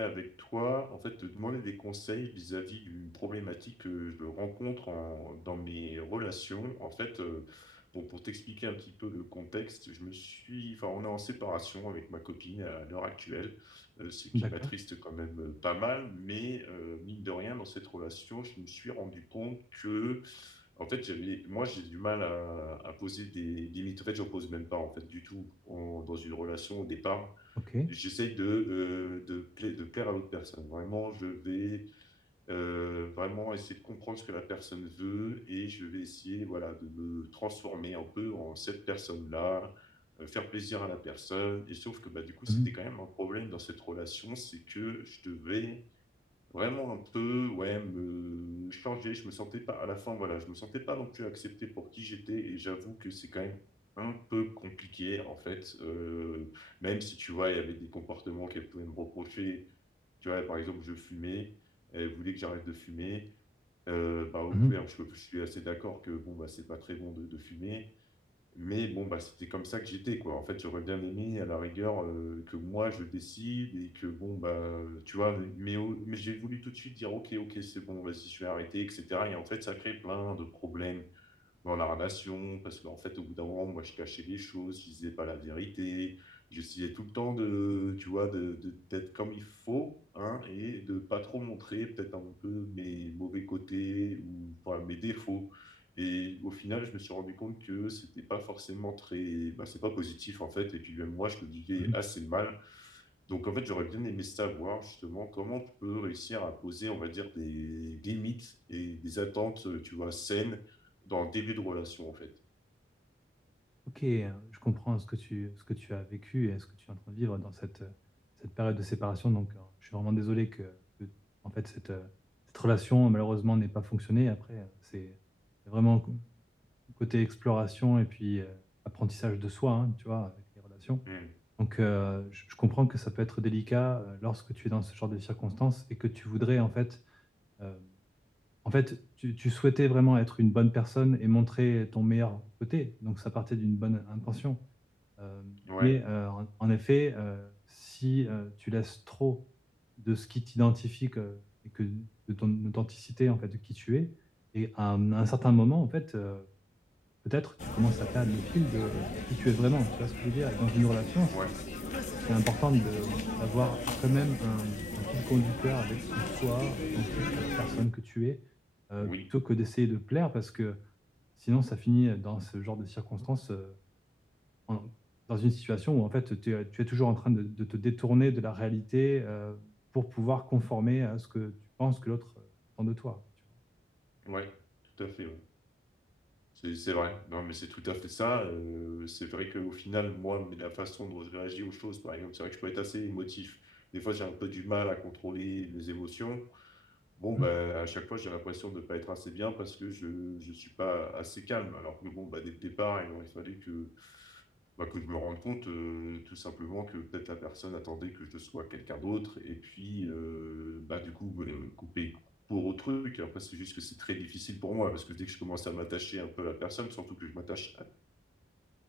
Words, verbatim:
avec toi, en fait, te demander des conseils vis-à-vis d'une problématique que je rencontre en- dans mes relations. En fait, euh, bon, pour t'expliquer un petit peu le contexte, je me suis, enfin, on est en séparation avec ma copine à l'heure actuelle, euh, ce qui D'accord. m'attriste quand même euh, pas mal, mais euh, mine de rien, dans cette relation, je me suis rendu compte que en fait, j'avais moi, j'ai du mal à à poser des limites. En fait, j'en pose même pas, en fait, du tout, en dans une relation au départ. OK. J'essaye de, heu, de plai de plaire à l'autre personne. Vraiment, je vais, heu, vraiment essayer de comprendre ce que la personne veut et je vais essayer, voilà, de me transformer un peu en cette personne-là, heu, faire plaisir à la personne et sauf que, bah, du coup, Mmh. c'était quand même un problème dans cette relation, c'est que je devais vraiment un peu, ouais, me changer. Je me sentais pas à la fin, voilà, je me sentais pas non plus accepté pour qui j'étais et j'avoue que c'est quand même un peu compliqué, en fait, heu, même si, tu vois, il y avait des comportements qu'elle pouvait me reprocher. Tu vois, par exemple, je fumais, elle voulait que j'arrête de fumer. Heu, bah, OK, Mmh. hein, je je suis assez d'accord que, bon, bah, c'est pas très bon de de fumer, mais bon, bah, c'était comme ça que j'étais, quoi. En fait, j'aurais bien aimé, à la rigueur, heu, que moi je décide et que bon, bah, tu vois? Mais au mais j'ai voulu tout de suite dire: «OK, OK, c'est bon, vas-y, je vais arrêter» et cetera et en fait, ça crée plein de problèmes dans la relation parce qu'en fait, au bout d'un moment, moi, je cachais les choses, je disais pas la vérité. J'essayais tout le temps de, tu vois, de de d'être comme il faut, hein et de pas trop montrer peut-être un peu mes mauvais côtés ou enfin mes défauts et au final, je me suis rendu compte que c'était pas forcément très bah, c'est pas positif, en fait et puis même moi, je le vivais Mmh. assez mal. Donc en fait, j'aurais bien aimé savoir justement comment je peux réussir à poser, on va dire, des limites et des attentes, heu, tu vois, saines dans le début de relation, en fait. OK, heu, je comprends ce que tu ce que tu as vécu et ce que tu es en train de vivre dans cette, heu, cette période de séparation donc, heu, je suis vraiment désolé que que en fait cette, heu, cette relation malheureusement n'ait pas fonctionné. Après, heu, c'est c'est vraiment co côté exploration et puis, heu, apprentissage de soi, hein, tu vois? Avec les relations. Mmh. Donc, heu, je je comprends que ça peut être délicat, heu, lorsque tu es dans ce genre de circonstances et que tu voudrais en fait, hem En fait, tu tu souhaitais vraiment être une bonne personne et montrer ton meilleur côté, donc ça partait d'une bonne intention. Hem, Ouais. mais, heu, en en effet, heu, si, heu, tu laisses trop de ce qui t'identifie que et que de ton authenticité, en fait, de qui tu es et à un à un certain moment, en fait, heu, peut-être tu commences à perdre le fil de qui tu es vraiment, tu vois ce que je veux dire? Et dans une relation, c'est Ouais. c'est important de d'avoir quand même un un fil conducteur avec toi, en tant que personne que tu es, heu, Oui. plutôt que d'essayer de plaire parce que sinon ça finit dans ce genre de circonstances, heu, en dans une situation où en fait tu es tu es toujours en train de de te détourner de la réalité, heu, pour pouvoir conformer à ce que tu penses que l'autre, heu, attend de toi, tu vois? Ouais. Tout à fait, ouais. C'est c'est vrai. Non, mais c'est tout à fait ça, heu, c'est vrai qu'au final, moi, mais la façon dont je réagis aux choses, par exemple, c'est vrai que je peux être assez émotif. Des fois, j'ai un peu du mal à contrôler mes émotions. Bon, Mmh. bah, à chaque fois, j'ai l'impression de ne pas être assez bien parce que je ne suis pas assez calme. Alors que bon, bah, dès le départ, il aurait fallu que, bah, que je me rende compte, heu, tout simplement que peut-être la personne attendait que je sois quelqu'un d'autre et puis, heu, bah, du coup, heu, couper court au truc. Après, c'est juste que c'est très difficile pour moi parce que dès que je commence à m'attacher un peu à la personne, surtout que je m'attache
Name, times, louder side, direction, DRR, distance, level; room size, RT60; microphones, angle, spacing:
voice 1, 0.0-32.1 32.5-39.9 40.2-45.8 46.5-53.6 54.0-59.6 60.2-61.5 61.9-63.2 63.9-67.8 68.5-81.3 81.6-110.8 111.0-112.3 131.1-131.3 145.6-145.9 161.3-161.5 169.0-169.2 184.3-184.5 185.0-185.4 186.6-196.9 197.2-204.4 204.8-212.1 212.5-217.8, left 1 dB, 20° left, 3 dB, 2.2 m, -38 dB
voice 2, 14.3-14.7 27.7-27.9 42.5-42.7 64.5-64.7 101.8-101.9 113.9-117.9 118.4-120.7 121.0-121.1 121.4-122.1 122.5-125.1 125.7-126.2 127.0-128.6 128.9-130.3 130.6-131.0 131.6-136.9 137.6-137.9 138.6-144.6 145.2-149.4 150.1-151.4 151.7-154.1 154.5-156.5 157.2-161.4 162.2-168.4 168.9-170.8 171.4-173.7 174.7-174.9 175.3-182.3 182.8-183.2 197.4-197.5, equal, ahead, 7 dB, 0.6 m, -30 dB
sound 1, 157.6-167.9, left 2 dB, 40° left, 1.1 m, -36 dB
10.5 x 10.0 x 6.4 m, 0.41 s
head